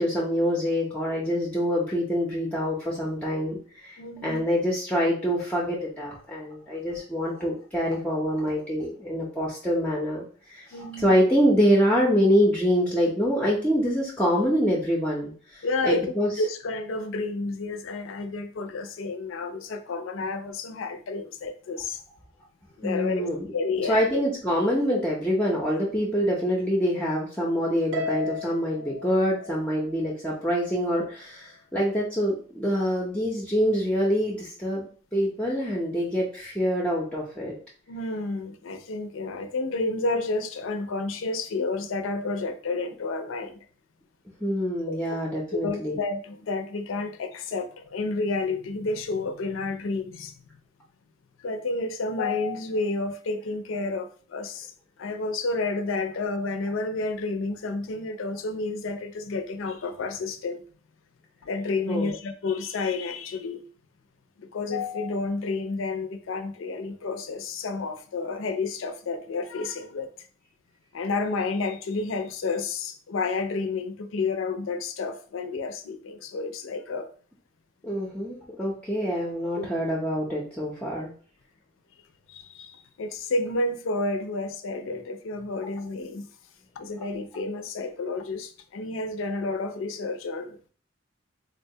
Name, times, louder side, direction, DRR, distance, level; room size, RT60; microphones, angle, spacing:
voice 1, 0.0-16.3 22.8-23.5 23.9-37.6 44.4-46.0 61.9-62.1 77.8-81.1, equal, 5° left, -5 dB, 0.5 m, -25 dB
voice 2, 4.0-4.4 10.7-11.2 15.6-22.0 22.8-24.2 37.9-43.6 44.9-45.0 45.5-50.3 51.4-54.7 55.0-60.6 61.4-63.6 64.4-70.3 70.9-77.1 79.6-79.7 82.3-86.3 86.8-90.7, left 3 dB, 85° left, 9 dB, 0.4 m, -30 dB
Harp, 27.9-30.4, left 4 dB, 80° right, 0.4 m, -35 dB
3.8 x 2.2 x 2.7 m, 0.42 s
head